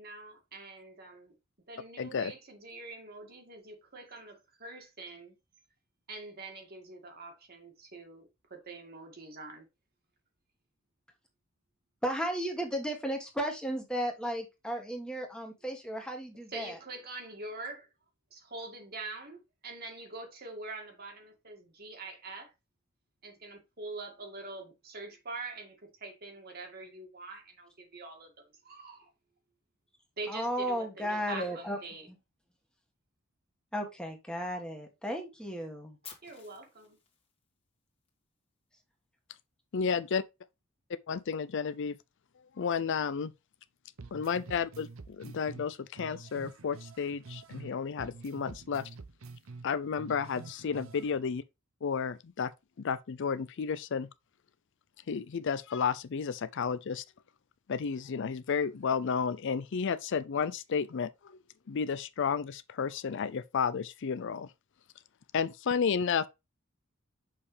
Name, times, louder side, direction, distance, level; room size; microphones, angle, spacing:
voice 1, 0.0-1.3 1.7-5.4 6.1-9.6 16.5-17.9 18.3-22.5 23.2-29.1 30.2-32.1 36.2-37.0, right 3 dB, 45° right, 2.1 m, -44 dB
voice 2, 2.0-2.3 39.7-40.2 41.1-41.9 42.6-43.3 44.1-44.9 45.2-48.8 49.6-51.4 51.8-52.5 52.8-54.1 55.1-57.0 57.7-61.1 61.7-64.5 65.3-66.3, left 6 dB, 60° left, 0.4 m, -32 dB
voice 3, 12.0-16.7 30.3-31.8 33.7-36.0, equal, 5° left, 1.6 m, -34 dB
Fire, 36.0-38.1, left 6 dB, 25° left, 1.8 m, -52 dB
sound 1, 44.0-47.7 48.0-51.2, right 3 dB, 65° right, 0.7 m, -48 dB
6.6 x 5.4 x 3.3 m
head